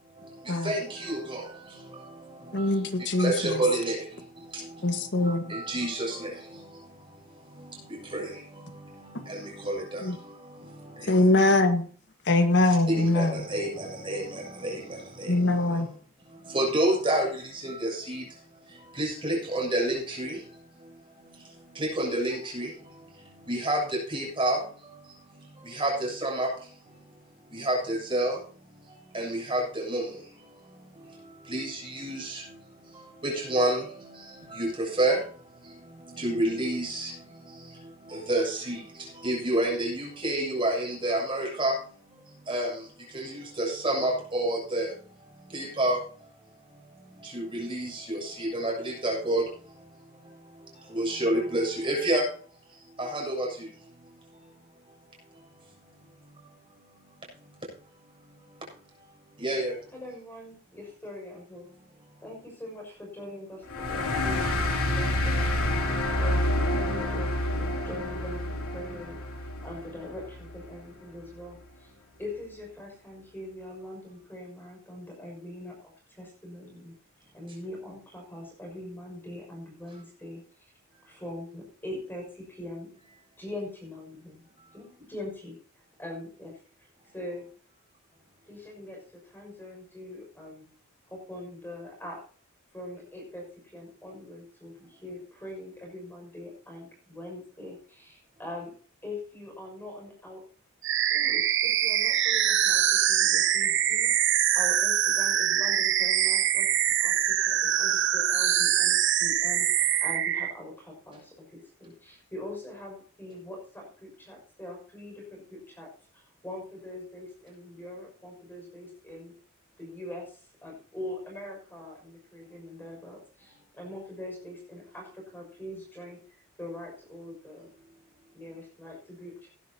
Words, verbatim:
We thank you, God. Thank you, we bless your holy name. Yes, Lord. In Jesus' name, we pray and we call it down. Amen. Amen. Amen. Amen. And amen. And amen. And amen. And amen. Amen. For those that are releasing the seed, please click on the link tree. Click on the link tree. We have the PayPal, we have the SumUp, we have the Zelle, and we have the Moon. Please use which one you prefer to release the seed. If you are in the U K, you are in the America, um, you can use the SumUp or the PayPal to release your seed, and I believe that God will surely bless you. Efia, I hand over to you. Yeah, yeah. Hello everyone, it's Story I'm here. Thank you so much for joining us. And the directions and everything as well. If this is your first time here, we are London Prayer Marathon, the arena of testimony, and we meet on Clubhouse every Monday and Wednesday from eight thirty p m G M T now even. G M T. Um yes. So please don't get to the time zone, do um hop on the app from eight thirty p m onwards. We'll be here praying every Monday and Wednesday. Um if you are not on our if you are not following us on our social media, please do. Our Instagram is London Prayer Marathon, our Twitter is underscore L D N P M, and we have our Clubhouse obviously. We also have the WhatsApp group chats. There are three different group chats. One for those based in Europe, one for those based in the U S, um, or America and the Caribbean and thereabouts, and one for those based in Africa. Please join the right or the nearest right to group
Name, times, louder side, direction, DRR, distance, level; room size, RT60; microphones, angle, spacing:
voice 1, 0.1-11.2 12.9-15.9 16.2-52.3 52.7-54.6 55.4-59.9, right 1 dB, 25° right, -2 dB, 7.4 m, -31 dB
voice 2, 2.5-3.6 4.8-5.5 9.1-9.2 10.0-10.2 11.1-11.8 12.2-13.4 15.3-15.9, left 2 dB, 55° left, 8 dB, 1.6 m, -23 dB
voice 3, 59.9-61.7 62.2-69.2 69.6-71.9 72.2-76.9 77.3-80.6 81.0-82.9 83.4-84.4 84.7-85.5 86.0-86.9 87.1-87.5 88.5-90.7 91.1-92.2 92.7-93.4 93.7-98.7 99.0-100.4 101.1-119.3 119.8-127.7 128.3-129.5, left 1 dB, 10° left, -1 dB, 6.2 m, -42 dB
sound 1, 63.7-70.8, left 1 dB, 90° left, 3.0 m, -28 dB
sound 2, 100.8-110.5, right 11 dB, 55° right, 0.9 m, -24 dB
18.0 x 11.5 x 2.9 m, 0.43 s
head